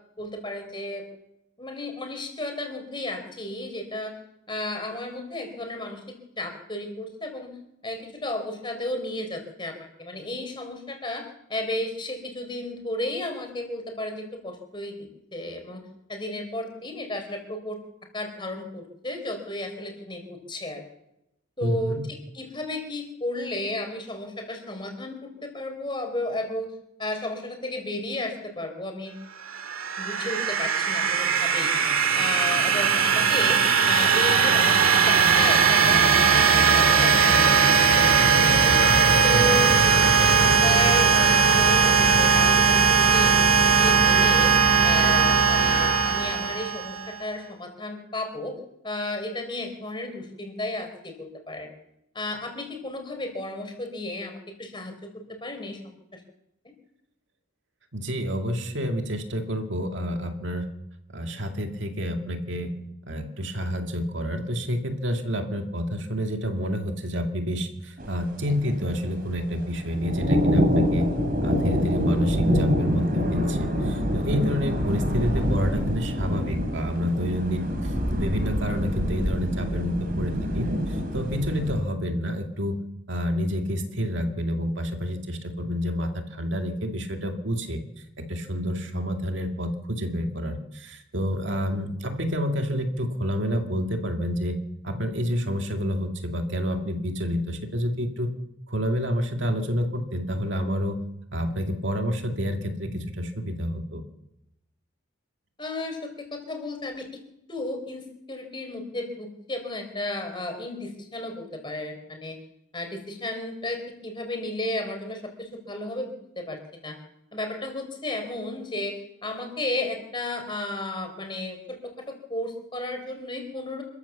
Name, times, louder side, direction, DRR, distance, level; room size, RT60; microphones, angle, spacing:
voice 1, 0.2-1.0 1.6-4.1 4.5-7.5 7.8-11.2 11.5-15.8 16.1-17.8 18.1-20.8 21.6-22.0 22.3-26.7 27.0-29.2 30.0-31.7 32.1-33.6 33.8-38.0 38.2-38.7 39.2-44.5 44.8-48.5 48.8-51.7 52.1-54.9 55.4-55.8 56.1-56.2 105.6-107.2 107.5-112.3 112.7-113.8 114.0-116.9 117.3-118.9 119.2-121.8 122.1-123.8, left 1 dB, 25° left, 5 dB, 4.3 m, -33 dB
voice 2, 21.6-22.0 39.3-39.7 57.9-60.7 61.1-62.7 63.1-71.1 71.4-80.7 81.1-82.8 83.1-87.8 88.2-94.6 94.8-98.3 98.7-101.0 101.3-104.0, equal, 60° right, 4 dB, 2.2 m, -29 dB
sound 1, 29.5-47.1, right 6 dB, 90° right, 2.2 m, -19 dB
sound 2, 38.6-46.3, left 4 dB, 40° left, 2.3 m, -34 dB
sound 3, 68.0-81.8, equal, 45° right, 3.3 m, -26 dB
26.5 x 14.5 x 7.2 m, 0.86 s
head